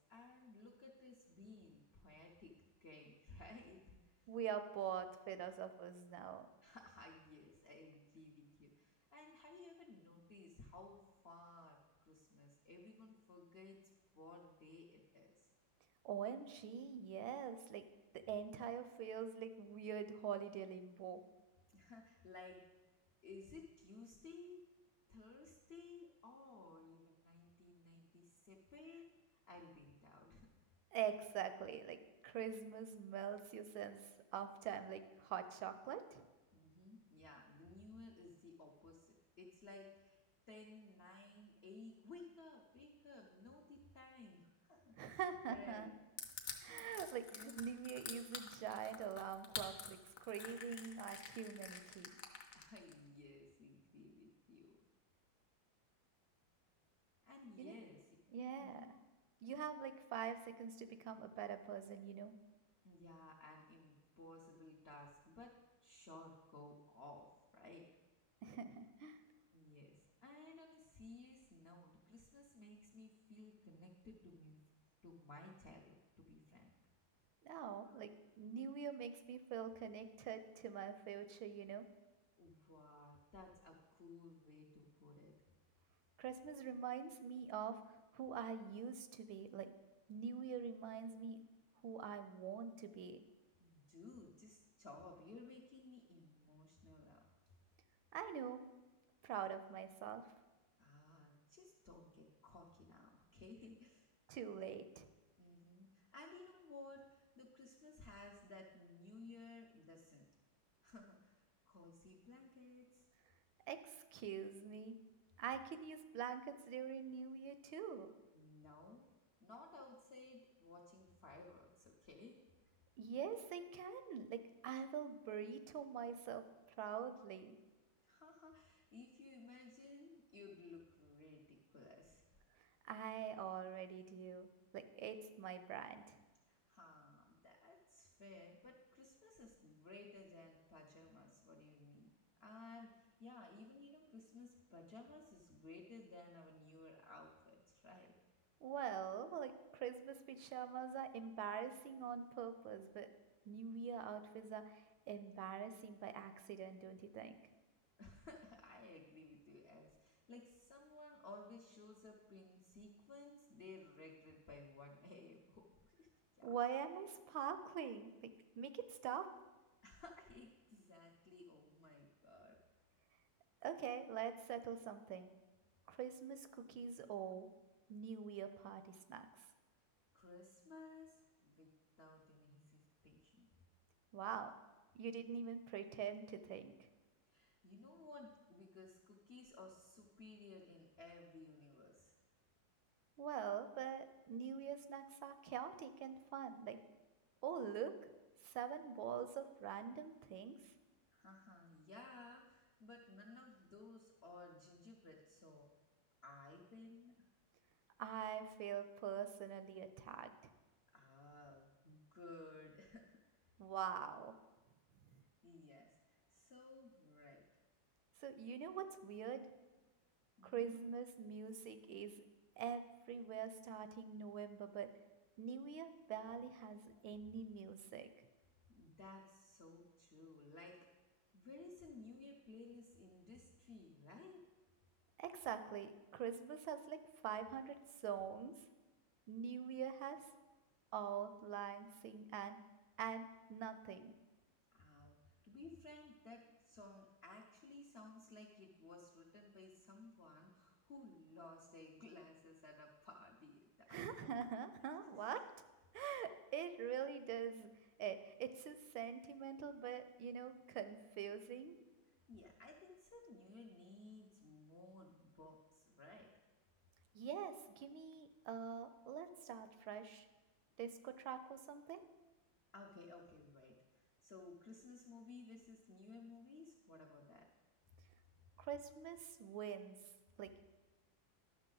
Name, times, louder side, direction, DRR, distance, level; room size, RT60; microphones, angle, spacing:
voice 1, 0.1-2.5 2.8-4.2 6.6-13.8 14.1-15.4 21.7-22.6 23.2-24.6 25.1-29.2 29.5-30.5 36.5-40.2 40.5-45.9 46.3-47.0 47.3-47.7 52.5-54.8 57.2-58.0 58.6-59.1 62.8-65.5 65.8-67.3 67.5-67.8 69.5-74.6 75.0-76.7 77.8-78.0 82.4-85.3 93.6-97.2 100.8-104.1 105.4-110.3 110.8-113.0 118.3-119.1 119.4-122.3 127.2-127.3 128.0-132.4 136.5-142.1 142.4-148.1 158.0-166.1 166.4-166.5 169.8-172.6 180.1-181.2 181.4-181.7 182.0-183.5 184.4-184.5 187.3-192.1 201.1-205.7 206.2-207.1 210.9-213.2 215.4-216.0 216.3-217.4 220.4-220.8 226.9-227.0 228.7-230.9 231.3-234.4 244.7-254.3 262.3-266.3 272.7-277.5, left 3 dB, 75° left, 1 dB, 0.5 m, -58 dB
voice 2, 4.3-6.5 16.0-17.8 18.1-21.2 30.9-36.2 45.0-45.9 46.6-50.0 50.3-52.1 57.6-57.7 58.3-58.9 59.4-62.3 68.4-69.2 77.4-78.1 78.4-81.9 86.2-89.7 90.1-91.4 91.8-93.2 98.1-98.6 99.2-100.3 104.3-105.1 113.7-114.9 115.4-118.1 123.0-126.4 126.8-127.6 132.9-136.2 148.6-153.1 153.5-157.4 166.4-168.3 168.6-169.3 173.6-175.3 175.9-177.5 177.9-179.3 184.1-184.5 184.9-186.7 193.2-196.8 197.4-197.9 198.4-200.6 208.0-210.3 213.6-214.3 215.1-215.2 218.2-219.5 220.4-222.2 222.6-224.9 225.4-228.1 235.2-237.0 237.2-237.8 238.0-238.5 239.3-240.2 240.9-242.6 243.0-244.1 253.9-255.5 255.9-257.7 258.0-261.8 267.1-270.2 270.8-272.0 278.6-280.0 280.4-280.6, right 8 dB, 80° right, 11 dB, 1.4 m, -45 dB
Crushing, 46.2-52.9, left 7 dB, 60° left, 0.9 m, -49 dB
11.5 x 6.1 x 3.8 m, 1.1 s
omnidirectional pair, 2.1 m